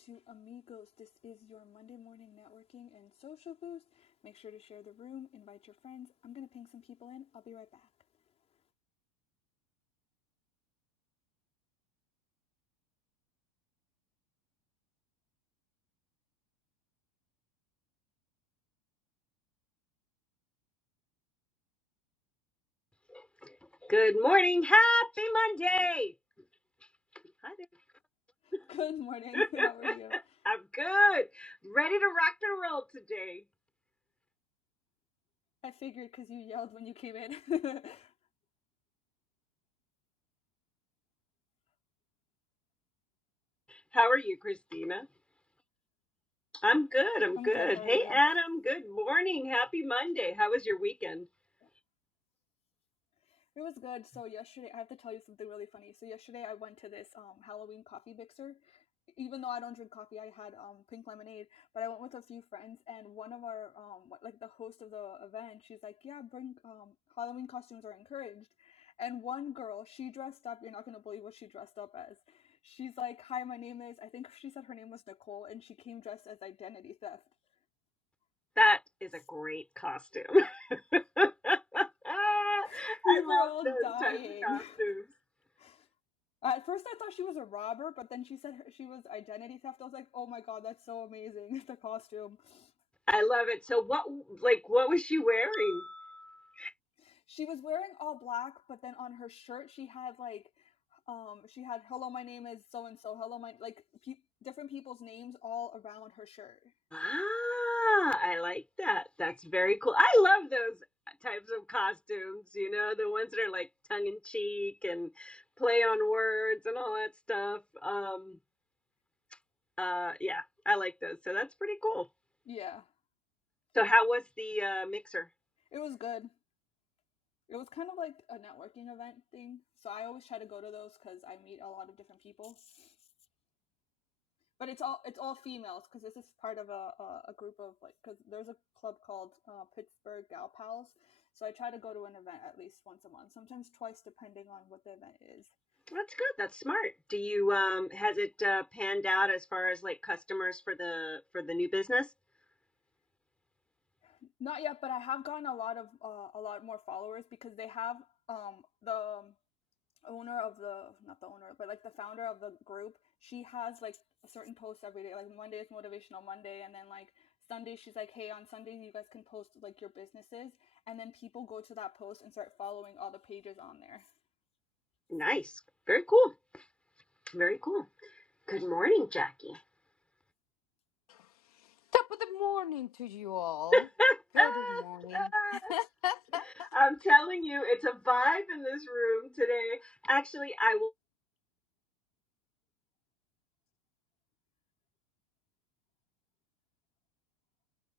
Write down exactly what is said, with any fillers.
to Amigos. This is your Monday morning networking and social boost. Make sure to share the room, invite your friends. I'm going to ping some people in. I'll be right back. Good morning. Happy Monday. Hi there. Good morning. How are you? I'm good. Ready to rock and roll today. I figured because you yelled when you came in. How are you, Christina? I'm good. I'm, I'm good. good. Hey, Adam. Good morning. Happy Monday. How was your weekend? It was good. So yesterday, I have to tell you something really funny. So yesterday I went to this um Halloween coffee mixer. Even though I don't drink coffee, I had um pink lemonade, but I went with a few friends, and one of our um like the host of the event, she's like, yeah, bring um Halloween costumes are encouraged. And one girl, she dressed up, you're not going to believe what she dressed up as. She's like, hi, my name is, I think she said her name was Nicole, and she came dressed as identity theft. That is a great costume. I love those types of costumes. At first I thought she was a robber, but then she said her, she was identity theft. I was like, oh my god, that's so amazing, the costume. I love it. So what, like, what was she wearing? She was wearing all black, but then on her shirt she had like, um, she had, hello, my name is so-and-so, hello, my, like, pe- different people's names all around her shirt. Ah, I like that. That's very cool. I love those types of costumes, you know, the ones that are like tongue-in-cheek and play on words and all that stuff. Um, uh, yeah, I like those. So that's pretty cool. Yeah. So how was the uh, mixer? It was good. It was kind of like a networking event thing. So I always try to go to those because I meet a lot of different people. But it's all it's all females because this is part of a, a, a group of like, because there's a club called uh, Pittsburgh Gal Pals. So I try to go to an event at least once a month, sometimes twice depending on what the event is. That's good. That's smart. Do you um has it uh, panned out as far as like customers for the for the new business? Not yet, but I have gotten a lot of uh, a lot more followers because they have um the owner of the not the owner but like the founder of the group. She has like a certain post every day. Like Monday is Motivational Monday, and then like Sunday she's like, hey, on Sundays you guys can post like your businesses, and then people go to that post and start following all the pages on there. Nice. Very cool. Very cool. Good morning, Jackie. Top of the morning to you all. Good morning. I'm telling you, it's a vibe in this room today. Actually, I will.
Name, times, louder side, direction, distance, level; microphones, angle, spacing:
voice 1, 0.0-7.9 28.7-30.1 35.6-38.1 47.4-48.2 53.6-58.8 59.2-77.2 82.6-84.8 85.6-85.9 86.4-92.7 97.0-100.4 100.9-106.7 122.5-122.9 125.7-126.3 127.5-132.9 134.6-138.6 138.8-145.4 154.0-159.4 160.0-163.0 163.2-164.0 164.2-167.1 167.5-174.1, left 9 dB, 35° left, 5.3 m, -42 dB
voice 2, 23.1-23.5 23.8-26.1 27.4-27.6 28.5-28.6 29.3-33.4 43.7-45.1 46.6-51.3 78.6-85.0 93.1-96.7 106.9-110.8 111.2-118.4 119.8-122.1 123.7-125.3 145.9-152.1 175.1-175.6 175.9-176.6 177.3-177.9 178.5-179.6 183.7-184.8 185.1-185.7 186.7-190.9, left 1 dB, 5° left, 6.7 m, -29 dB
voice 3, 181.9-183.8 184.3-184.5 184.9-186.7, left 12 dB, 80° left, 2.8 m, -34 dB
hypercardioid pair, 95°, 19 cm